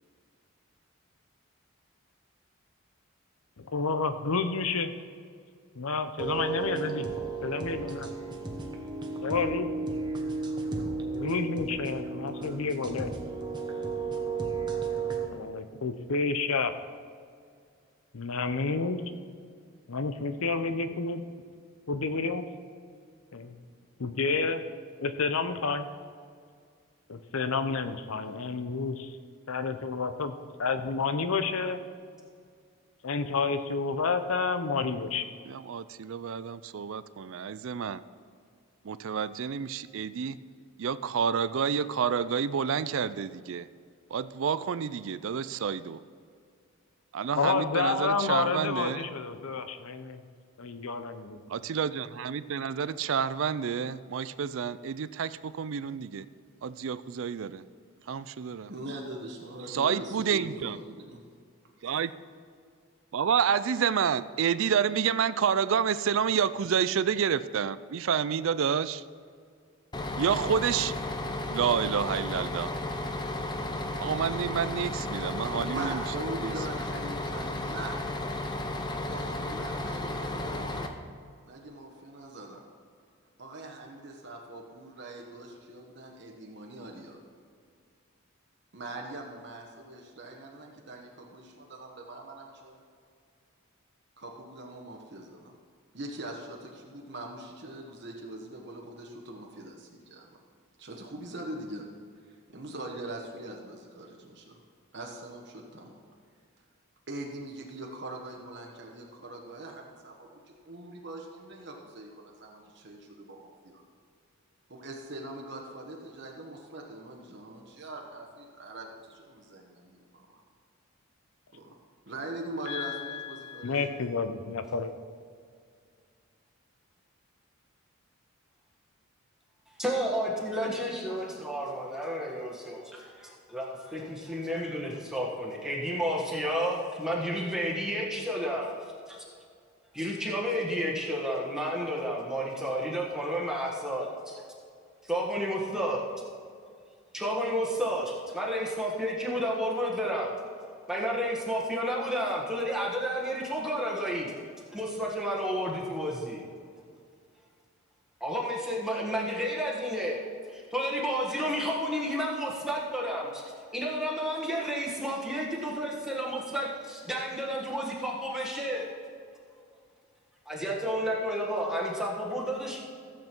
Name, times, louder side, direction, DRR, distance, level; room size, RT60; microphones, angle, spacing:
voice 1, 3.7-4.9 5.8-7.0 7.4-8.1 9.2-9.7 11.1-13.1 15.3-16.7 18.1-19.0 19.9-21.2 21.9-22.5 23.3-23.6 24.0-24.6 25.0-25.9 27.1-29.1 29.5-30.3 30.6-31.8 33.0-35.3 47.4-50.2 50.6-51.4 122.7-124.9, left 4 dB, 85° left, 10 dB, 0.7 m, -30 dB
sound 1, 6.2-15.2, right 4 dB, 20° right, 1.0 m, -33 dB
voice 2, 35.5-38.0 38.8-40.4 40.8-43.7 44.1-46.0 47.1-49.1 51.5-56.3 56.6-57.6 58.1-58.7 59.7-60.8 61.8-62.1 63.1-69.0 70.2-70.9 71.5-72.7 74.0-76.0 76.4-76.5, right 7 dB, 70° right, 15 dB, 0.4 m, -29 dB
voice 3, 58.7-61.2 61.8-62.0 75.2-78.0 79.0-80.9 81.4-82.7 83.4-87.2 88.7-92.8 94.2-95.5 95.9-100.4 100.8-101.9 102.3-104.6 104.9-105.9 107.1-113.8 114.7-120.3 121.5-121.8 122.1-124.0, right 1 dB, 55° right, 0 dB, 1.2 m, -42 dB
Bus, 69.9-80.9, left 1 dB, 20° left, 0.6 m, -34 dB
voice 4, 129.8-138.7 139.1-139.2 139.9-144.1 145.0-146.0 147.1-150.3 150.9-154.3 154.7-156.4 158.2-160.2 160.5-163.4 163.7-168.9 170.5-172.8, equal, 5° right, -3 dB, 1.4 m, -31 dB
15.0 x 7.8 x 4.5 m, 2.2 s
head